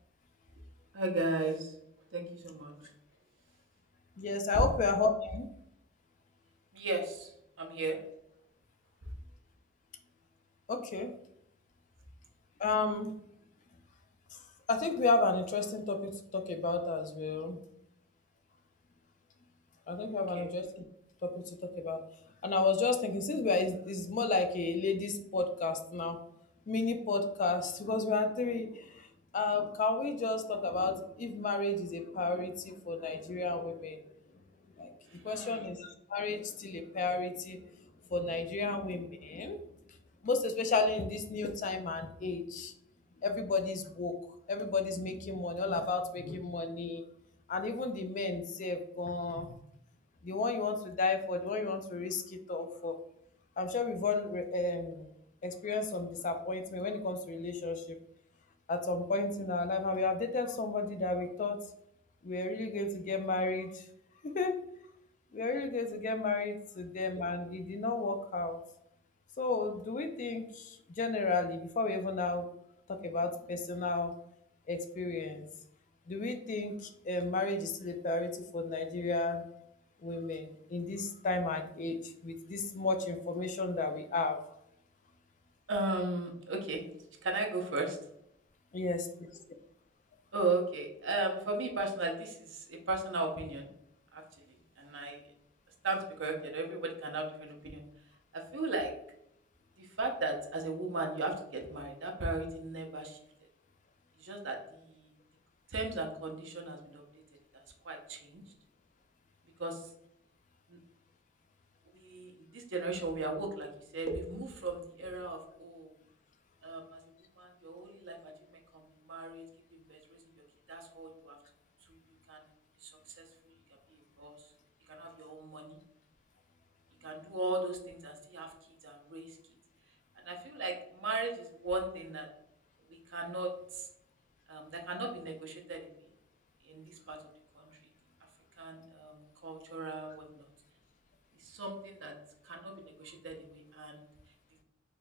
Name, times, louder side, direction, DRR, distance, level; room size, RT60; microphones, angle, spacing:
voice 1, 0.9-1.8 2.1-2.7 4.5-4.7 6.7-7.3 7.6-8.0 20.3-20.5 35.1-35.7 85.7-86.9 87.2-88.0 90.3-93.7 94.1-94.2 94.8-95.2 95.8-97.8 98.3-98.9 99.8-103.2 104.2-105.1 105.7-107.0 107.5-108.4 109.6-109.9 110.7-110.8 111.9-113.7 113.9-115.9 116.6-117.0 117.4-119.4 119.9-120.2 120.7-121.4 122.3-122.4 122.8-122.9 123.2-123.3 124.2-124.3 124.9-125.8 127.0-128.5 128.8-129.4 130.2-132.3 132.9-133.9 134.5-135.9 136.6-137.2 137.5-137.7 138.6-140.5 141.4-142.1 142.4-144.0, right 2 dB, 75° right, 2 dB, 0.7 m, -36 dB
voice 2, 4.2-5.5 10.7-11.1 12.6-13.1 14.3-14.4 14.7-17.6 19.9-20.8 21.2-21.4 21.8-22.0 22.4-26.2 26.7-29.1 29.3-34.0 34.8-37.6 38.1-39.6 40.2-42.7 43.2-44.1 44.5-47.0 47.5-49.5 50.2-53.0 53.6-55.1 55.4-58.0 58.7-61.6 62.2-63.8 64.2-64.5 65.3-68.6 69.4-72.5 72.9-74.1 74.7-75.5 76.1-79.4 80.0-84.4 88.7-89.0, left 3 dB, 40° left, 8 dB, 0.3 m, -33 dB
4.3 x 3.2 x 2.2 m, 0.74 s
head